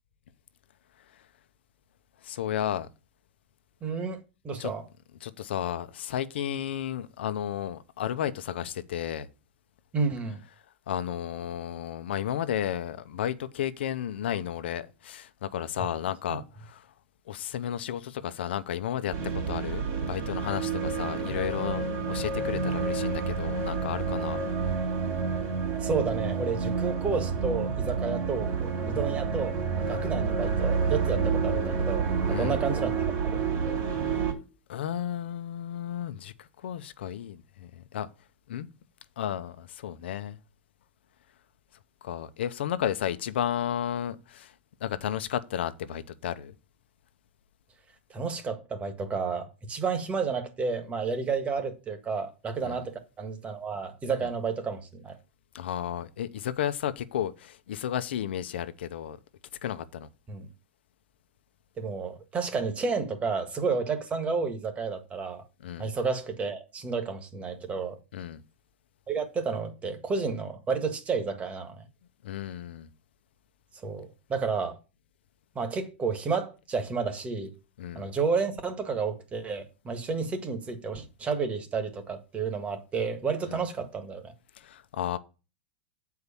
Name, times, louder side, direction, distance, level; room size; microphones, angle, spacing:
voice 1, 2.2-2.9 4.6-4.7 5.2-9.3 10.9-16.9 17.3-24.4 32.3-32.6 34.1-34.2 34.7-38.1 38.5-38.7 39.2-40.4 42.0-44.5 44.8-46.5 52.6-52.9 54.2-54.3 55.5-59.2 59.6-60.1 65.6-65.9 68.1-68.4 72.2-72.9 77.8-78.1 83.5-83.6 84.6-85.2, left 10 dB, 85° left, 0.9 m, -33 dB
voice 2, 3.8-4.8 9.9-10.4 16.3-16.4 25.8-32.9 33.2-33.4 33.6-33.8 48.1-55.2 60.3-60.5 61.8-65.4 65.8-68.0 69.1-71.8 73.8-74.8 75.5-77.5 77.9-84.3, right 5 dB, 20° right, 1.7 m, -31 dB
sound 1, 19.1-34.3, right 5 dB, 50° right, 2.9 m, -29 dB
8.1 x 4.7 x 7.1 m
supercardioid pair, 130°, 6 cm